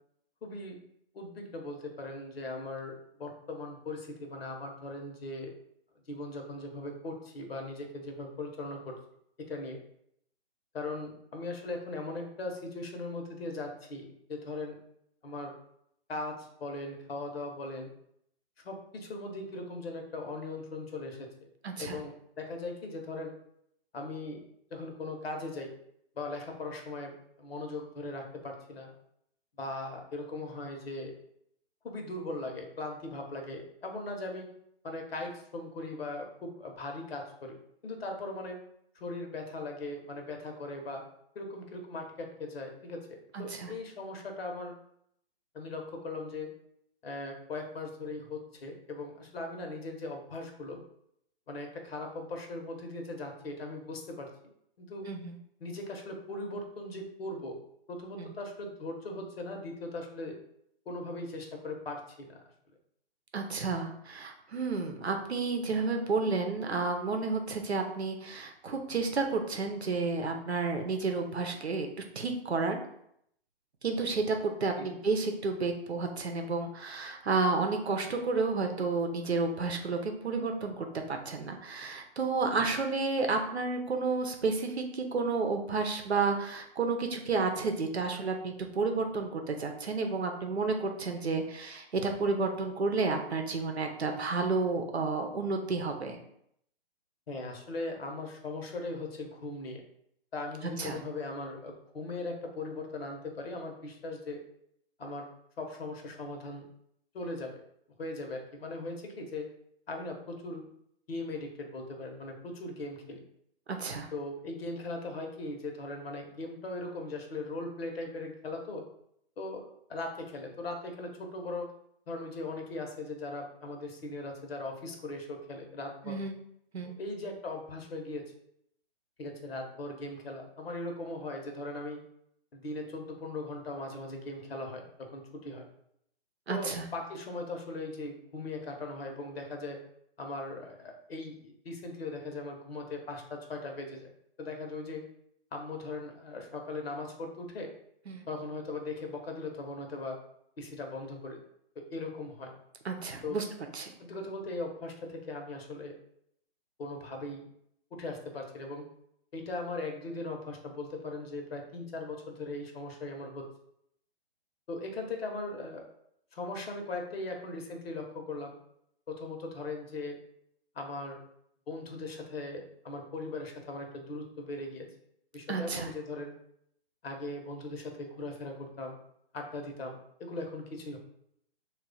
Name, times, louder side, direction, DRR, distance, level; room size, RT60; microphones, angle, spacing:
voice 1, 0.4-0.8 1.1-5.5 6.1-9.0 9.4-9.8 10.7-14.8 15.2-15.5 16.1-17.9 18.6-21.3 21.8-23.3 23.9-24.4 24.7-25.7 26.1-28.9 29.6-31.1 31.8-34.5 34.8-37.6 37.8-38.6 38.9-41.0 41.3-43.1 43.4-44.8 45.5-46.5 47.0-50.8 51.5-54.3 54.8-55.1 55.6-57.6 57.9-60.4 60.9-62.4 74.8-74.9 82.6-82.7 97.3-99.8 100.3-104.4 105.0-105.3 105.6-106.7 107.1-107.6 108.0-109.5 109.9-110.6 111.1-113.2 114.1-118.8 119.4-121.7 122.1-126.2 126.8-128.3 129.2-132.0 132.5-135.6 136.5-139.8 140.2-144.1 144.4-145.0 145.5-147.7 148.3-150.2 150.6-151.4 151.9-152.5 153.2-153.4 154.0-156.0 156.8-157.5 157.9-158.9 159.3-163.5 164.7-165.8 166.3-168.6 169.1-170.2 170.7-171.2 171.7-174.9 175.3-176.3 177.0-179.0 179.3-181.0, left 2 dB, 70° left, 3 dB, 0.9 m, -39 dB
voice 2, 21.6-22.0 43.3-43.7 55.1-55.3 58.2-58.3 63.3-71.9 72.2-72.8 73.8-96.2 100.8-101.0 113.7-114.1 126.1-126.3 126.7-126.9 136.5-136.7 148.1-148.2 152.8-153.4 153.8-153.9 175.5-175.9, right 4 dB, 90° right, 4 dB, 0.7 m, -31 dB
3.1 x 2.4 x 3.7 m, 0.72 s
figure-of-eight pair, 135°, 31 cm